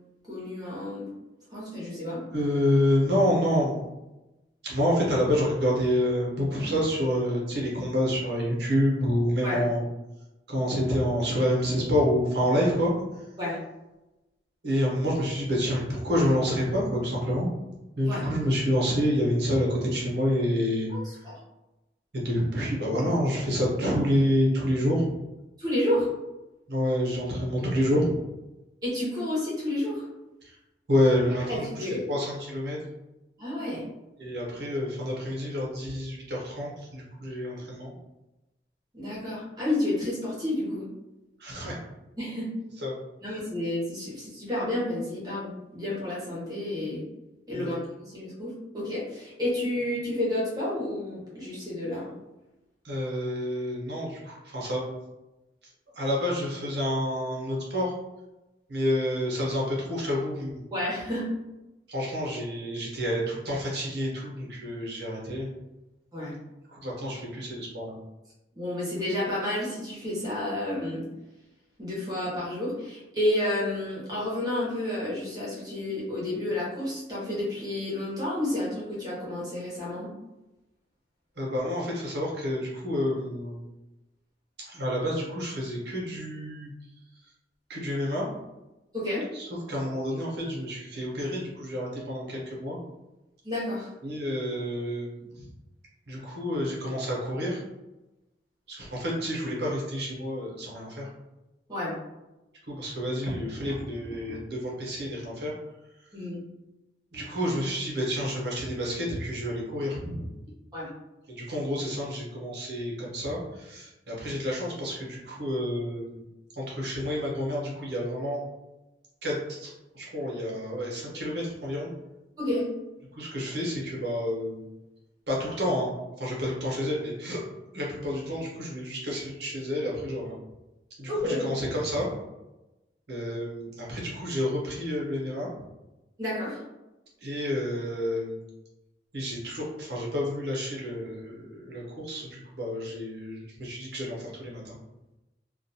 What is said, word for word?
connu en France? Enfin, je sais pas. Heu, non, non. Moi, en fait, à la base, je regardais, heu, beaucoup ça sur, heu, tu sais, les combats sur, heu, YouTube ou même Ouais, en quand c'était en sur R M C Sport ou enfin en live, quoi. ouais, Et à un moment, je me suis dit: «Bah, tiens, mais pourquoi je me lancerais pas, quoi?» tout simplement. Et du ouais. coup, je me suis lancé, il y avait une salle à côté de chez moi et Oh super. et depuis, bah, voilà, hein, je fais ça tous les tous les jours. Tous les jours? Ouais, j'ai entraînement tous les jours. Et tu cours aussi tous les jours? Ouais, le matin, Ouais, du coup, je fais tu trois à cinq kilomètres ah ouais, et après, heu, fin d'après-midi vers dix-huit heures trente, du coup, j'ai entraînement. d'accord. Ah oui, tu es très sportif du coup? Ouais, c'est ça. Non mais c'est c'est su c'est super bien, enfin, c'est hyper bien pour la santé et et le Mmh. mental aussi, je trouve. OK, et tu tu fais d'autres sports ou juste ces deux là? Heu, non, du coup, enfin ça à la base, je faisais un autre sport, mais heu, ça faisait un peu trop, je t'avoue, mmh, Ouais. franchement, j'ai j'étais, heu, tout le temps fatigué et tout, donc heu, j'ai arrêté. Ouais. Du coup, maintenant, je fais que ces deux sports-là. Bon, mais c'est déjà pas mal si tu fais ça, hem, deux fois par jour et hem, en revenant un peu, heu, juste à ce que tu au début, la course, tu en fais depuis longtemps ou c'est un truc que tu as commencé récemment? Heu, bah, moi, en fait, faut savoir que du coup, hem, à la base, du coup, je faisais que du que du M M A, OK, sauf qu'à un moment donné, en fait, je me suis fait opérer, du coup, j'ai arrêté pendant quelques mois d'accord. et hem, du coup, heu, j'ai commencé à courir parce qu'en fait, tu sais, je voulais pas rester chez moi, heu, sans rien faire. Ouais. Du coup, parce que vas-y, flemme de être devant le P C et de rien faire. Mmh. Du coup, je me suis dit: «Bah, tiens, je vais m'acheter des baskets et puis je vais aller courir» Ouais. et du coup, en gros, c'est simple, j'ai commencé comme ça et après j'ai de la chance parce que du coup, hem, entre chez moi et ma grand-mère, du coup, il y a vraiment quatre, je crois, il y a, ouais, cinq kilomètres environ. OK. Du coup, ce que je fais, c'est que, bah, heu, pas tout le temps, hein, enfin, je vais pas tout le temps chez elle, mais la plupart du temps, du coup, je vais jusqu'à chez chez elle et après je reviens. Du coup, j'ai OK. commencé comme ça, hem, après du coup, j'ai repris, heu, le M M A D'accord. et hem et j'ai toujours enfin, j'ai pas voulu lâcher le la course, du coup, bah, j'ai je me suis dit que j'allais en faire tous les matins.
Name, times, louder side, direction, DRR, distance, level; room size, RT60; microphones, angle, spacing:
voice 1, 0.3-1.1 1.5-2.2 9.4-9.6 13.4-13.6 18.1-18.3 20.9-21.4 25.6-26.1 28.8-30.1 31.5-32.1 33.4-33.8 38.9-40.9 42.2-42.5 43.2-47.0 47.5-52.1 60.7-61.3 66.1-66.3 68.6-71.0 71.8-80.1 88.9-89.2 93.4-93.9 101.7-101.9 106.1-106.4 110.7-110.9 122.4-122.7 131.1-131.4 136.2-136.6, left 1 dB, 20° right, -7 dB, 0.8 m, -30 dB
voice 2, 2.3-3.8 4.6-9.8 10.5-12.9 14.6-17.5 18.0-20.9 22.1-25.1 26.7-28.1 30.9-31.7 32.1-32.8 34.2-37.9 41.4-41.7 42.8-43.0 47.5-47.7 52.8-54.9 56.0-57.9 58.7-60.6 61.9-65.5 66.7-67.9 81.4-83.6 84.7-86.7 87.7-88.3 89.3-92.8 94.0-95.5 96.1-97.6 98.7-101.1 102.7-105.5 107.1-110.3 111.3-116.2 116.6-118.4 119.2-121.9 123.1-124.6 125.3-125.9 126.2-127.4 127.7-130.3 131.0-132.1 133.1-135.5 137.2-138.4 139.1-144.8, equal, 70° right, -4 dB, 0.9 m, -28 dB
2.4 x 2.2 x 2.7 m, 0.99 s
head